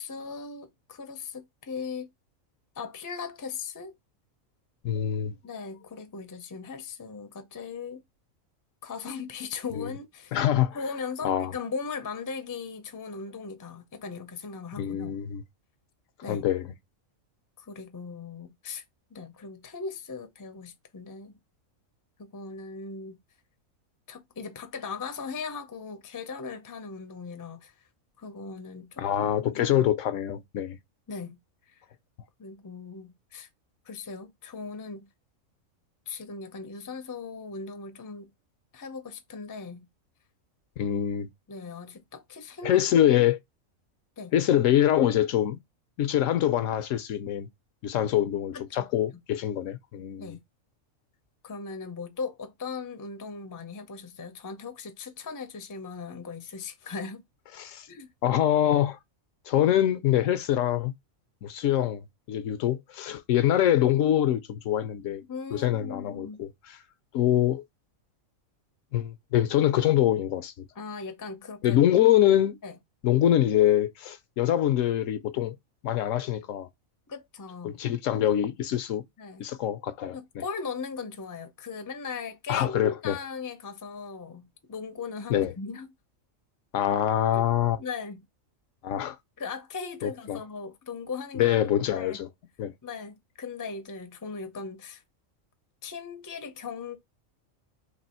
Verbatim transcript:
크로스핏, 아, 필라테스? 음, 네, 그리고 이제 지금 헬스가 제일 가성비 음. 좋은, 좋으면서 아, 약간 몸을 만들기 좋은 운동이다. 약간 이렇게 생각을 하고요. 음, 아, 네, 네. 그리고, 네, 그리고 테니스 배우고 싶은데, 그거는 자, 이제 밖에 나가서 해야 하고, 계절을 타는 운동이라, 그거는 조금, 아, 또 계절도 타네요. 네. 네, 그리고, 글쎄요, 저는 지금 약간 유산소 운동을 좀 해보고 싶은데, 음, 네, 아직 딱히 생각, 헬스에, 네, 헬스를 매일 하고 이제 좀 일주일에 한두 번 하실 수 있는 유산소 운동을 좀 그쵸, 찾고 그쵸. 계신 거네요. 음, 네. 그러면은 뭐 또 어떤 운동 많이 해보셨어요? 저한테 혹시 추천해 주실 만한 거 있으실까요? 아, 저는 근데 헬스랑 뭐 수영, 이제 유도. 옛날에 농구를 좀 좋아했는데 요새는 안 하고 음, 있고. 또, 음, 네, 저는 그 정도인 것 같습니다. 아, 약간 근데 그렇게, 농구는, 네, 농구는 이제 여자분들이 보통 많이 안 하시니까 그쵸. 조금 진입장벽이 있을 수 네. 있을 것 같아요. 네. 골 넣는 건 좋아요. 그 맨날 아, 그래요? 네. 게임장에 가서 농구는 네. 하거든요. 아, 네. 아, 그 아케이드 그렇구나. 가서 농구하는 거 네, 뭔지 하는데, 알죠. 네. 네. 근데 이제 저는 약간 팀끼리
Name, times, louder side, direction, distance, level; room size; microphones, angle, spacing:
voice 1, 0.0-2.1 2.8-3.9 5.4-8.0 8.8-10.4 10.7-15.1 16.2-16.5 17.6-18.8 19.1-21.4 22.2-23.2 24.1-27.7 28.2-29.9 31.1-31.4 31.7-31.8 32.4-33.5 33.9-35.1 36.1-38.3 38.7-39.9 41.5-42.8 44.2-44.3 48.5-48.9 50.2-50.4 51.4-57.2 57.9-58.1 65.3-66.4 70.7-71.8 72.6-72.7 77.1-77.8 79.2-79.4 80.1-85.9 87.3-88.2 89.4-91.6 91.9-92.2 92.8-95.0 95.8-97.0, left 5 dB, 25° left, 0.4 m, -38 dB
voice 2, 4.8-5.3 9.8-9.9 10.3-10.8 11.2-11.5 14.8-15.4 16.3-16.6 29.0-30.8 40.8-41.3 42.6-43.4 44.3-45.6 46.0-47.5 47.8-50.3 57.6-57.9 58.2-59.0 59.5-60.9 61.4-65.2 65.5-66.5 67.1-67.6 68.9-70.5 71.6-72.6 73.0-75.6 75.8-76.7 77.6-79.0 79.4-80.2 82.5-83.1 85.3-85.5 86.7-87.8 88.8-89.2 90.0-90.4 91.3-92.3 92.6-92.7, left 11 dB, 75° left, 0.9 m, -24 dB
3.3 x 3.0 x 4.2 m
omnidirectional pair, 1.4 m